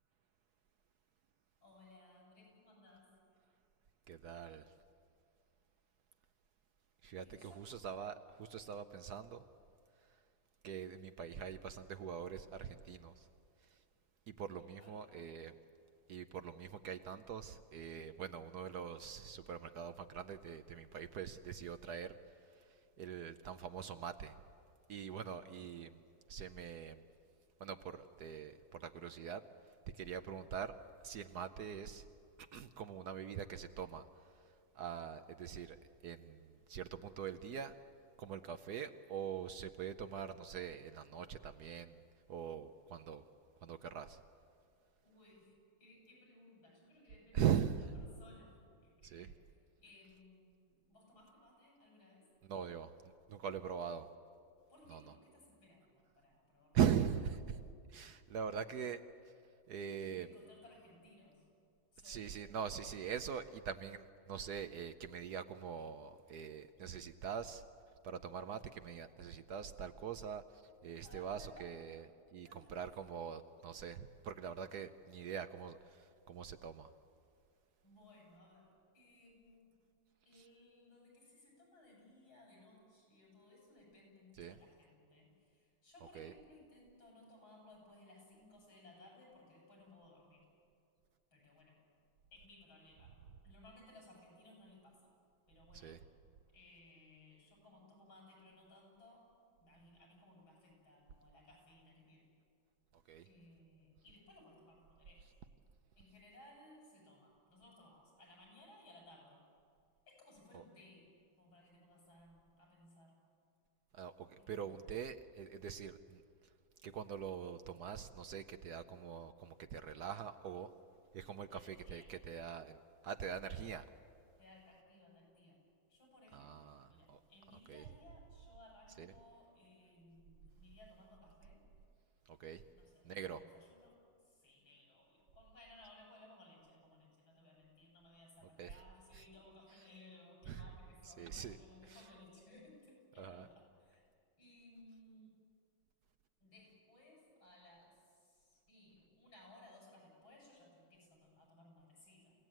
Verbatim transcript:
Olha, Andrés, ¿cómo andás? ¿Qué tal? Fíjate que justo estaba, justo estaba pensando que en mi país hay bastantes jugadores argentinos y por lo mismo, eh, y por lo mismo que hay tantos, eh, bueno, uno de los supermercados más grandes de, de mi país pues decidió traer el tan famoso mate. Y bueno, y se me, bueno, por, te- por la curiosidad, te quería preguntar si el mate es como una bebida que se toma, ah, es decir, en cierto punto del día, como el café, o se puede tomar, no sé, en la noche también, o cuando, cuando querrás. Uy, qué, qué pregunta. Yo creo que depende mucho de la persona. ¿Sí? Em, ¿vos tomaste mate alguna vez? No, yo nunca lo he probado. ¿Por No, qué? no. ¿Por qué estás esperando para probarlo? La verdad que Y eh, encontrarte argentinos, sí, sí, seguro. no, sí, sí, eso y también, no sé, eh, que me diga como eh, necesitas para tomar mate, que me diga necesitas tal cosa, eh, este vaso que y comprar como, no sé, porque la verdad que ni idea cómo, cómo se toma. Bueno, a ver. em, el- lo de que si se toma de día, de noche o todo eso depende mucho Sí, de la gente. Yo, por ok, ejemplo, intento no tomarlo después de las cinco o seis de la tarde porque después no puedo dormir. Pero bueno, es mi problema. Normalmente a los argentinos no les pasa. Pero bueno, sí, eh, yo como tomo mate pero no tanto, a mí, a mí como que me afecta como la cafeína que tiene. ok, Eh, y después lo puedes tomar cuando querés. En general se toma. Nosotros tomamos a la mañana y a la tarde. Es como si fuera un o- té, como para que te pongas a, a pensar. ah, ok, pero un té, es es decir, que cuando lo tomas, no sé, que te da como, como que te relaja o es como el café que te, Energía. que te da, ah, te da energía. Te, da- te activa, te activa. Yo, por ejemplo, Ah, mira, o- en mi ok, día a día yo sí, arranco eh, mi día tomando café. ok, No sé, al negro, desayuno, sí, negro, obvio. Con, bueno, no, le, le pongo leche, le pongo leche, no te voy a mentir, no me voy a hacer la ok, que, ay, sí, tomo café negro, qué mate que soy. sí, No, sí, le, le pongo leche, ¿viste? ajá, Y mm, después, a las, y una hora, dos horas después, yo ya te empiezo a, to- a tomar un matecito.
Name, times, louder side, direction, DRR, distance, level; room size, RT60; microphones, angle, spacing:
voice 1, 1.6-3.1 7.2-7.7 14.3-15.0 25.4-25.6 45.0-45.5 45.8-47.5 47.7-47.9 48.2-48.6 48.8-49.4 49.8-52.3 53.9-54.0 54.7-56.8 60.0-61.5 61.9-62.4 71.0-71.8 72.4-72.9 77.8-79.8 80.3-90.5 91.3-91.8 92.3-93.2 93.4-95.1 95.5-96.0 96.5-99.2 99.6-102.3 103.2-105.2 106.0-109.4 110.1-111.1 111.4-113.2 114.4-114.9 121.5-122.2 124.4-125.6 125.9-131.6 132.7-144.0 144.4-145.4 146.4-152.3, left 1 dB, 90° left, -2 dB, 8.9 m, -62 dB
voice 2, 4.1-4.6 7.0-9.4 10.6-13.3 14.3-15.5 16.1-22.2 22.6-22.7 23.0-24.3 24.9-26.0 26.3-27.0 27.6-29.4 29.9-30.8 31.0-32.1 32.4-34.1 34.7-35.8 36.0-37.7 38.2-42.0 42.3-43.2 43.6-44.2 47.3-47.8 49.0-49.3 52.5-52.9 53.3-54.1 54.9-55.0 56.7-57.6 57.9-59.0 59.7-60.3 62.0-67.6 68.0-72.0 72.3-76.9 84.4-84.6 86.1-86.3 95.8-96.0 103.1-103.2 110.5-110.6 113.9-116.2 116.8-120.7 121.1-122.8 123.0-123.8 126.3-127.2 127.7-127.8 129.0-129.1 132.3-132.6 133.0-133.4 138.6-138.7 140.5-140.6 141.2-141.6 143.2-143.5, right 8 dB, 65° right, 10 dB, 1.1 m, -42 dB
28.5 x 17.0 x 9.1 m, 2.3 s
omnidirectional pair, 2.2 m